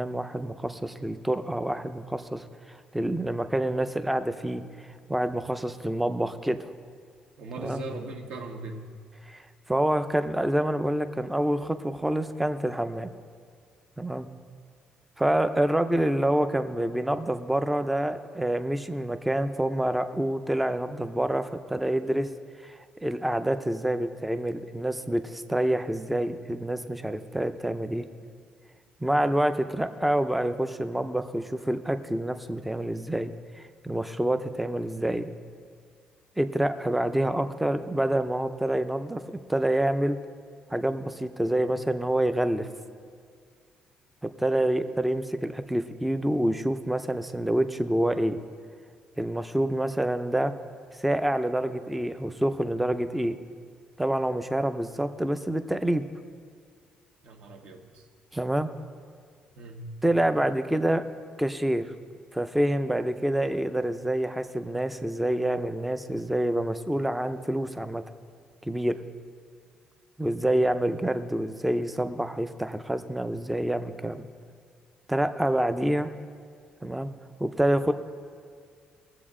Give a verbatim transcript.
واحد مخصص للطرقة، واحد مخصص لمكان الناس اللي قاعدة فيه، واحد مخصص للمطبخ كده. امال ازاي ربنا كرمه كده؟ فهو كان زي ما انا بقول لك، كان اول خطوة خالص كانت الحمام. تمام. فالراجل اللي هو كان بينظف بره ده مشي من مكان، فهم رقوه طلع ينظف بره، فابتدى يدرس القعدات ازاي بتتعمل، الناس بتستريح ازاي، الناس مش عرفتها تعمل ايه. مع الوقت اترقى وبقى يخش المطبخ ويشوف الاكل نفسه بيتعمل ازاي، المشروبات بتتعمل ازاي. اترقى بعديها اكتر، بدل ما هو ابتدى ينظف ابتدى يعمل حاجات بسيطة زي مثلا ان هو يغلف. فابتدى يقدر يمسك الاكل في ايده ويشوف مثلا السندوتش جواه ايه، المشروب مثلا ده ساقع لدرجة ايه او سخن لدرجة ايه. طبعا هو مش هيعرف بالظبط بس بالتقريب. يا نهار ابيض. تمام. طلع بعد كده كاشير، ففهم بعد كده يقدر ازاي يحاسب ناس، ازاي يعمل ناس، ازاي يبقى مسؤول عن فلوس عامة كبيرة، وازاي يعمل جرد، وازاي يصبح يفتح الخزنة، وازاي يعمل الكلام ده. ترقى بعديها. تمام. وابتدى ياخد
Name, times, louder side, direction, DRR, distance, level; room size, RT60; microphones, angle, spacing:
voice 1, 0.0-6.6 7.6-7.8 9.3-9.4 9.7-13.1 14.0-14.3 15.2-22.3 22.6-28.0 29.0-35.3 36.4-39.2 39.5-40.2 40.7-42.7 44.2-48.4 49.2-50.5 51.0-53.4 54.0-56.0 58.3-58.7 60.0-61.0 61.4-61.9 62.3-68.0 68.6-69.0 70.2-74.3 75.1-76.1 76.8-77.1 77.4-77.9, right 1 dB, 5° right, 10 dB, 0.4 m, -27 dB
voice 2, 7.4-8.9 57.2-58.1 59.5-59.9, right 2 dB, 65° right, 3 dB, 1.4 m, -39 dB
21.5 x 7.8 x 3.7 m, 2.2 s
cardioid pair, 180°, 2 cm